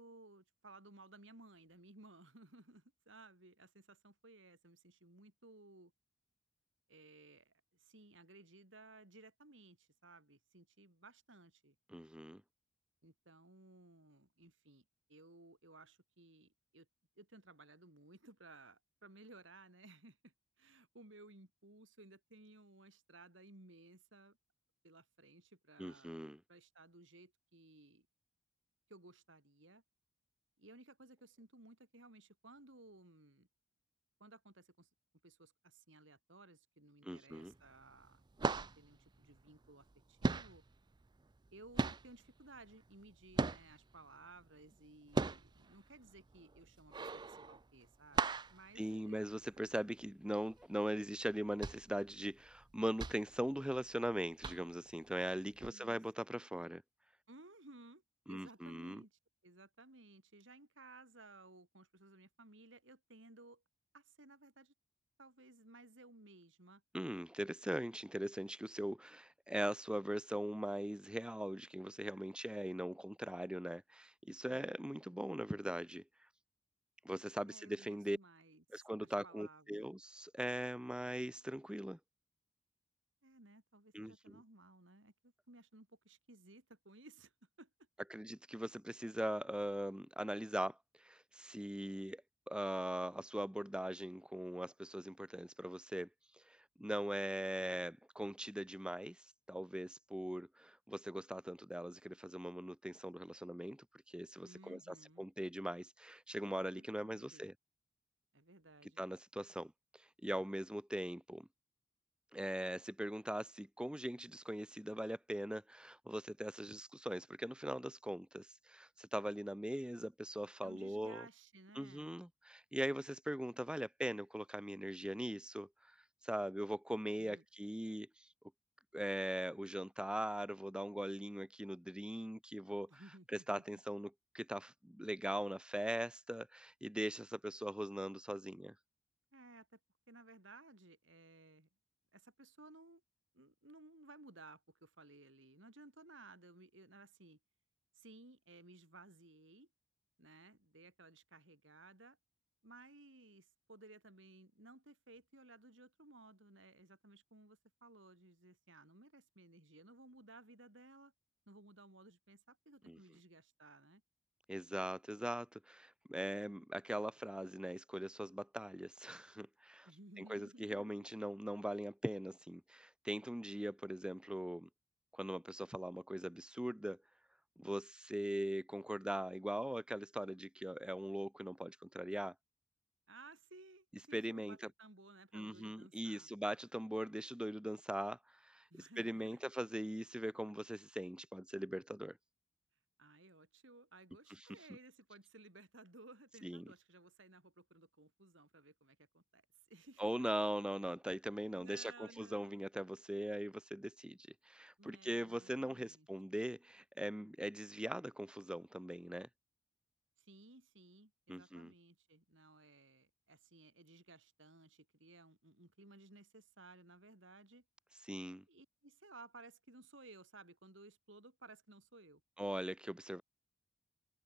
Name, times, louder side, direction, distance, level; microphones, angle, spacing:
voice 1, 0.0-5.9 6.9-7.5 7.8-11.8 13.0-14.8 15.1-16.9 17.2-24.4 24.8-26.1 26.5-28.1 28.9-29.8 30.6-33.5 34.2-34.9 35.2-38.2 38.5-40.6 41.5-49.2 55.7-56.0 57.3-58.0 58.3-63.6 63.9-64.7 65.2-66.8 74.5-74.7 77.5-78.6 79.0-79.8 83.2-87.3 87.6-87.7 104.4-105.3 106.5-107.5 108.3-109.0 120.6-122.2 127.2-127.4 132.9-133.8 139.3-139.8 140.1-141.7 142.1-143.0 143.3-147.4 148.0-149.7 150.2-152.2 152.6-161.1 161.5-164.0 169.9-171.1 183.1-186.3 188.7-189.4 193.0-199.4 199.7-200.3 201.5-202.6 204.8-206.1 210.2-217.6 218.5-222.2, right 2 dB, 80° right, 3.8 m, -59 dB
voice 2, 11.9-12.4 25.8-26.4 37.0-37.5 48.8-56.8 58.3-59.0 66.9-76.0 77.0-78.2 78.7-82.0 83.9-84.1 88.1-92.2 92.5-96.1 96.3-104.8 105.2-107.5 109.0-111.5 112.3-121.2 121.7-125.9 126.2-128.3 128.9-132.9 133.5-134.1 134.3-138.7 162.9-163.0 164.5-169.9 170.2-174.7 175.1-177.0 177.6-182.3 184.1-184.6 185.3-188.7 189.0-192.2 194.3-194.5 196.4-196.6 200.0-204.2 204.4-209.3 211.3-211.7 218.1-218.4 222.4-223.2, equal, 5° right, 0.9 m, -41 dB
sound 1, 37.3-37.7 38.0-39.9 40.2-43.9 44.4-49.7 50.0-50.1 50.5-50.7 51.3-54.1 54.4-54.9 55.6-55.7, right 3 dB, 20° right, 0.4 m, -38 dB
head